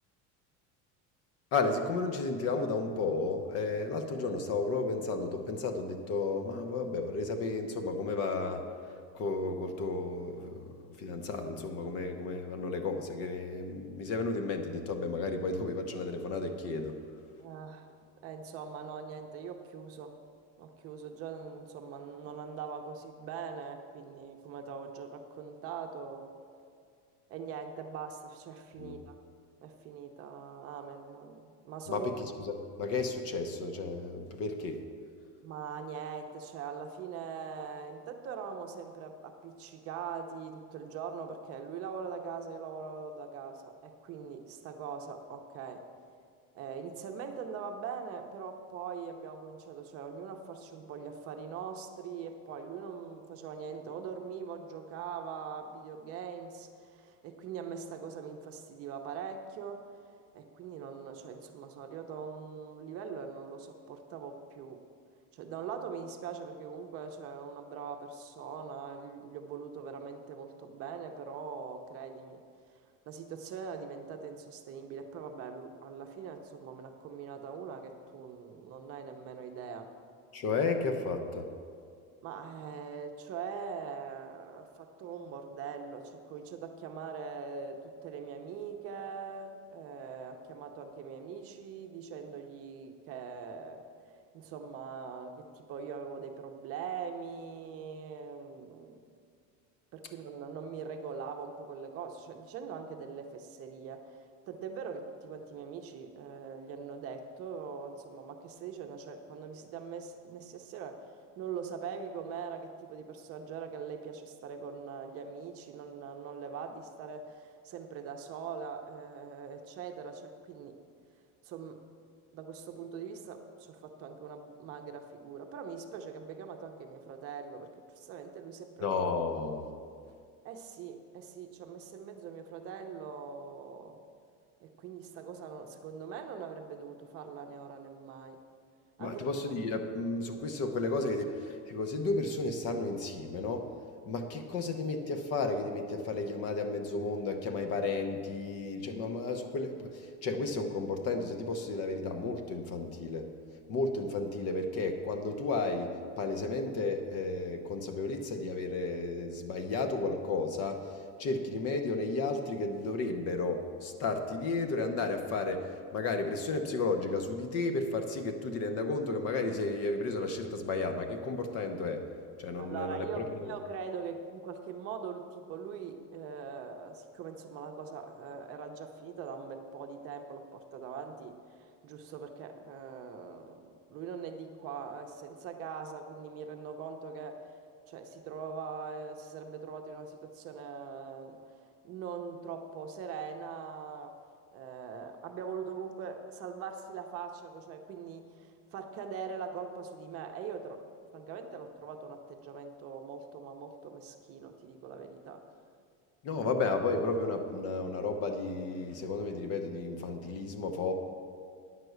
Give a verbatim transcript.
Ale, siccome non ci sentivamo da un po', eh, l'altro giorno stavo proprio pensando, ti ho pensato, ho detto, ma vabbè, vorrei sapere, insomma, come va co- col tuo fidanzato, insomma, come, come vanno le cose, che mi sia venuto in mente, ho detto, vabbè, magari poi dopo mi faccio una telefonata e chiedo. Eh, eh, insomma, no, niente, io ho chiuso, ho chiuso, già insomma non andava così bene, quindi come ti avevo già raccontato, e niente, basta, cioè è finita, è finita, amen. Ma Ma perché, solo, scusa, ma che è successo? Cioè, perché? ma niente, cioè alla fine intanto eravamo sempre appiccicati tutto il giorno perché lui lavora da casa, io lavoravo da casa e quindi sta cosa, ok. Eh, inizialmente andava bene, però poi abbiamo cominciato, cioè ognuno a farci un po' gli affari nostri e poi lui non faceva niente, o dormiva o giocava a videogames e quindi a me sta cosa mi infastidiva parecchio e quindi non, cioè, insomma, sono arrivato a un livello e non lo sopportavo più. Cioè, da un lato mi dispiace perché comunque cioè, è una brava persona, gli ho voluto veramente molto bene, però credimi, la situazione era diventata insostenibile. E poi vabbè, alla fine insomma me ne ha combinata una che tu non hai nemmeno idea. Cioè, che ha fatto? Ma eh, cioè ha fatto un bordello, cioè, ha cominciato a chiamare tutte le mie amiche, eh, ha chiamato anche i miei amici dicendogli che insomma che tipo io avevo dei problemi, ehm, per cui non, non mi regolavo un po' quelle cose, cioè dicendo anche delle fesserie. Tant'è vero che tutti quanti i miei amici eh, gli hanno detto, insomma, ma che stai dicendo? Cioè, quando vi siete ammessi- messi assieme non lo sapevi com'era, che tipo di personaggio era, che a lei piace stare con gli amici, non, non le va di stare sempre da sola, eh, eccetera. Cioè, quindi, insomma, da questo punto di vista ci ho fatto anche una magra figura. Però mi dispiace che abbia chiamato anche mio fratello, perché giustamente lui si è preso. No. Eh sì, eh sì, ci ha messo in mezzo mio fratello e quindi sta cosa non- secondo me non avrebbe dovuto farla né ora né mai. Ma ti Anche posso dire, eh, mh, su queste sono quelle cose che ti- dico, se due persone stanno insieme, no? Ma che cosa ti metti a fare? Che ti metti a fare le chiamate a mezzo mondo, a chiamare i parenti? Cioè, ma, ma su quelle- cioè, questo è un comportamento, se ti posso dire la verità, molto infantile. Molto infantile perché quando tu hai palesemente eh, consapevolezza di avere sbagliato qualcosa, cerchi rimedio negli altri che dovrebbero starti dietro e andare a fare magari pressione psicologica su di te per far sì che tu ti renda conto che magari sei, hai preso la scelta sbagliata. Ma che comportamento è? Cioè, non, allora, non è io, proprio. io credo che in qualche modo, tipo, lui, eh, siccome insomma la cosa eh, era già finita da un bel po' di tempo, l'ho portata avanti giusto perché eh, lui non è di qua, è senza casa, quindi mi rendo conto che cioè, si trovava, eh, si sarebbe trovato in una situazione non troppo serena. Eh, abbiamo voluto comunque salvarsi la faccia, cioè, quindi far cadere la colpa su di me e io tro- francamente l'ho trovato un atteggiamento molto ma molto meschino, ti dico la verità. No, vabbè, ma poi è proprio una, una- una roba di, secondo me, ti ripeto, di infantilismo fo-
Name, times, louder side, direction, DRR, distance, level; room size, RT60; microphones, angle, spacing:
voice 1, 1.5-8.7 9.1-17.0 28.8-29.0 31.9-34.8 80.3-81.5 128.8-129.6 139.0-143.7 144.1-153.3 153.7-172.1 172.4-173.5 206.2-210.9, left 3 dB, 40° left, 6 dB, 0.9 m, -33 dB
voice 2, 17.4-17.9 18.2-20.2 20.6-26.3 27.3-29.2 29.6-32.1 35.4-45.9 46.5-59.8 60.3-64.8 65.3-72.4 73.1-79.9 82.2-93.8 94.3-99.0 99.9-120.8 121.4-121.8 122.3-128.9 130.4-134.0 134.6-138.4 139.0-139.2 172.6-187.5 187.9-191.6 191.8-194.2 194.5-200.8 201.1-205.5, right 6 dB, 40° right, 5 dB, 0.8 m, -42 dB
9.7 x 6.0 x 7.9 m, 2.2 s
cardioid pair, 160°, 36 cm